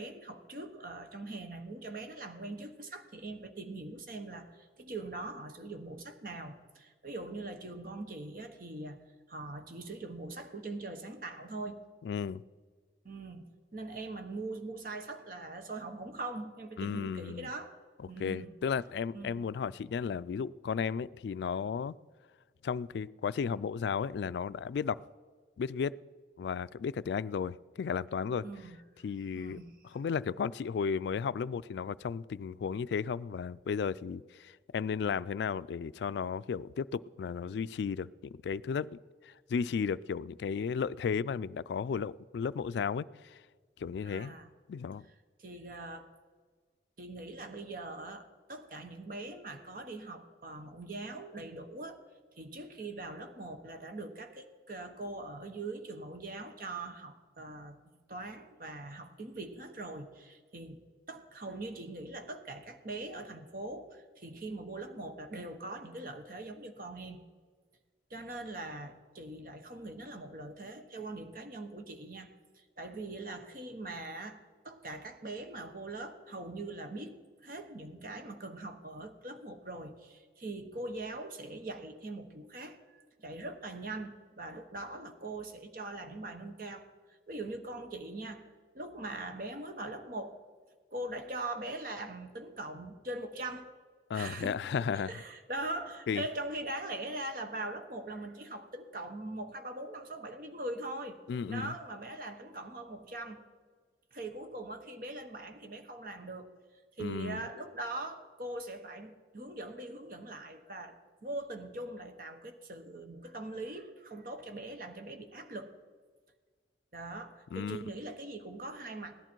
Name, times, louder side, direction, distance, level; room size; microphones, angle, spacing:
voice 1, 0.0-9.0 9.3-11.8 13.0-13.5 13.7-17.7 18.0-18.5 19.1-19.4 28.4-29.1 29.3-29.7 44.0-44.5 45.4-46.1 47.0-52.0 52.3-57.8 58.1-60.8 61.1-67.2 68.1-74.4 74.6-88.5 88.7-90.4 90.9-93.7 94.1-94.6 94.9-101.2 101.5-103.4 104.1-106.5 107.0-115.7 116.9-119.2, right 2 dB, 50° right, 1.2 m, -42 dB
voice 2, 12.0-12.4 16.8-17.5 18.2-22.0 22.6-25.0 25.6-26.0 26.4-28.4 29.0-29.6 29.9-38.9 39.2-43.4 43.8-44.3 44.7-45.1 94.1-95.1 96.1-96.2 101.3-101.7 107.0-107.4 117.5-117.8, left 6 dB, 75° left, 0.3 m, -34 dB
17.0 x 11.5 x 4.5 m
head